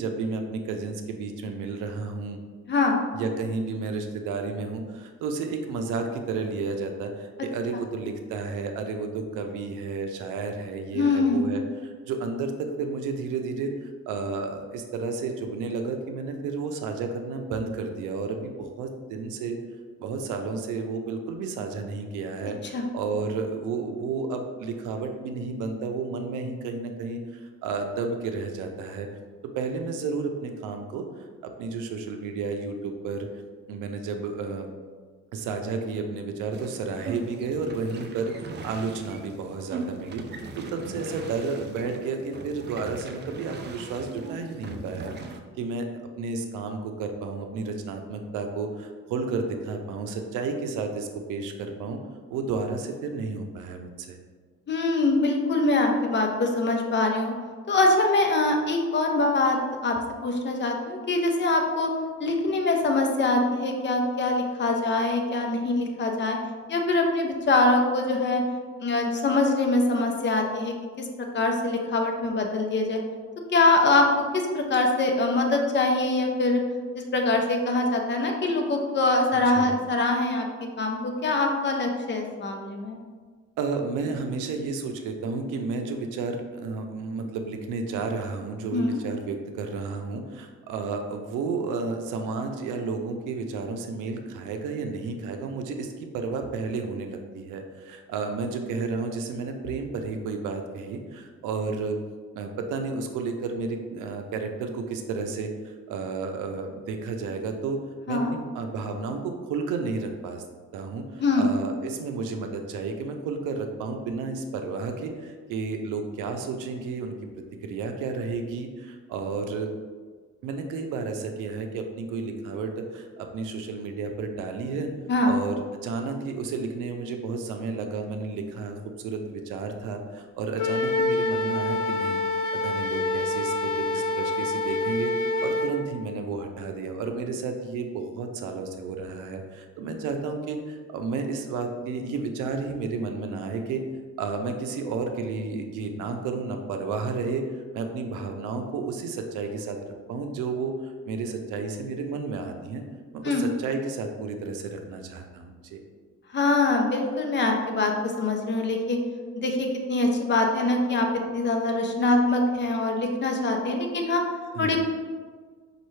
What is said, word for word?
जब भी मैं अपनी कज़िन्स के बीच में मिल रहा हूँ हाँ। या कहीं भी मैं रिश्तेदारी में हूँ, तो उसे एक मज़ाक की तरह लिया जाता है कि अरे अच्छा। वो तो लिखता है, अरे वो तो कवि है, शायर है, ये है, वो है। हुँ। जो अंदर तक फिर मुझे धीरे-धीरे अ, इस तरह से चुभने लगा कि मैंने फिर वो साझा करना बंद कर दिया और अभी बहुत दिन से, बहुत सालों से वो बिल्कुल भी साझा नहीं किया है अच्छा। और वो वो अब लिखावट भी नहीं बनता, वो मन में ही कहीं न कहीं अ, दब के रह जाता है। तो पहले मैं ज़रूर अपने काम को अपनी जो सोशल मीडिया है, यूट्यूब पर मैंने जब अ, साझा किए अपने विचार तो सराहे भी गए और वहीं पर आलोचना भी बहुत हुँ। ज़्यादा मिली। तो तब से ऐसा डर बैठ गया कि फिर दोबारा से ना कभी आत्मविश्वास जुटा ही नहीं पाया कि मैं अपने इस काम को कर पाऊँ, अपनी रचनात्मकता को खोलकर दिखा पाऊँ, सच्चाई के साथ इसको पेश कर पाऊँ, वो दोबारा से फिर नहीं हो पाया मुझसे। हुँ, बिल्कुल मैं आपकी बात को समझ पा रही हूँ। तो अच्छा मैं अ, एक और बात आपसे पूछना चाहती हूँ कि जैसे आपको लिखने में समस्या आती है, क्या क्या लिखा जाए, क्या नहीं लिखा जाए? या फिर अपने विचारों को जो है अ, समझने में समस्या आती है कि किस प्रकार से लिखावट में बदल दिया जाए? तो क्या आपको किस प्रकार से अ, मदद चाहिए या फिर जिस प्रकार से कहा जाता है ना कि लोगों को सराह जी। सराहें आपके काम को, क्या आपका लक्ष्य है इस मामले में? अ, मैं हमेशा ये सोच लेता हूँ कि मैं जो विचार अ, मतलब लिखने जा रहा हूँ, जो भी हुँ। विचार व्यक्त कर रहा हूँ अ, वो अ, समाज या लोगों के विचारों से मेल खाएगा या नहीं खाएगा, मुझे इसकी परवाह पहले होने लगती है। अ, मैं जो कह रहा हूँ जैसे मैंने प्रेम पर ही कोई बात कही और अ, पता नहीं उसको लेकर मेरे अ, कैरेक्टर को किस तरह से अ अ, देखा जाएगा, तो मैं हाँ। अपनी अ, भावनाओं को खुलकर नहीं रख पाता हूँ। हुँ। अ, इसमें मुझे मदद चाहिए कि मैं खुलकर रख पाऊँ बिना इस परवाह के कि लोग क्या सोचेंगे, उनकी प्रतिक्रिया क्या रहेगी और मैंने कई बार ऐसा किया है कि अपनी कोई लिखावट अपनी सोशल मीडिया पर डाली है हाँ। और अचानक ही उसे लिखने में मुझे बहुत समय लगा। मैंने लिखा, खूबसूरत विचार था और अचानक ही मेरे मन में आया कि नहीं, पता नहीं लोग कैसे इसको द किस दृष्टि से देखेंगे और तुरंत ही मैंने वो हटा दिया और मेरे साथ ये बहुत सालों से हो रहा है। तो मैं चाहता हूँ कि अ, मैं इस बात की ये विचार ही मेरे मन में ना आए कि अ, मैं किसी और के लिए ये ना करूँ, ना परवाह रहे मैं अपनी भावनाओं को उसी सच्चाई के साथ रख पाऊँ जो वो मेरे सच्चाई से मेरे मन में आती हैं। मैं उस हुँ। सच्चाई के साथ पूरी तरह से रखना चाहता हूँ। जी। हाँ, बिल्कुल मैं आपकी बात को समझ रही हूँ। देखिए देखिए कितनी अच्छी बात है ना कि आप इतनी ज़्यादा रचनात्मक हैं और लिखना चाहते हैं। लेकिन हाँ, थोड़ी हाँ।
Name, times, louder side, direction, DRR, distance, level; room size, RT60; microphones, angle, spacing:
voice 1, 0.0-2.4 3.1-19.6 20.0-29.1 29.5-31.1 31.4-33.3 33.7-34.7 35.3-38.3 38.6-40.2 40.6-45.9 46.2-52.0 52.3-54.2 79.3-79.8 83.6-102.0 102.3-107.8 108.1-110.4 110.7-117.2 117.6-119.7 120.4-124.9 125.3-135.1 135.4-143.8 144.2-147.4 147.7-149.8 150.1-152.8 153.1-155.8 164.5-164.8, right 4 dB, 90° right, 5 dB, 0.5 m, -32 dB
voice 2, 2.7-3.0 7.7-7.8 10.9-11.5 22.7-22.8 54.7-57.3 57.7-61.9 62.2-66.4 66.7-68.4 68.8-71.1 71.3-73.0 73.5-74.1 74.3-76.6 76.9-80.5 80.8-83.0 88.7-89.0 108.1-108.3 111.2-111.5 125.1-125.4 153.2-153.5 156.3-159.0 159.3-161.1 161.3-164.2 164.6-164.8, left 2 dB, 40° left, 3 dB, 0.7 m, -24 dB
sound 1, 36.5-45.4, right 4 dB, 35° right, 0.4 m, -39 dB
Wind instrument woodwind instrument, 130.6-135.7, left 2 dB, 80° left, 0.7 m, -26 dB
5.3 x 2.4 x 3.1 m, 1.5 s
cardioid pair, 90°, 30 cm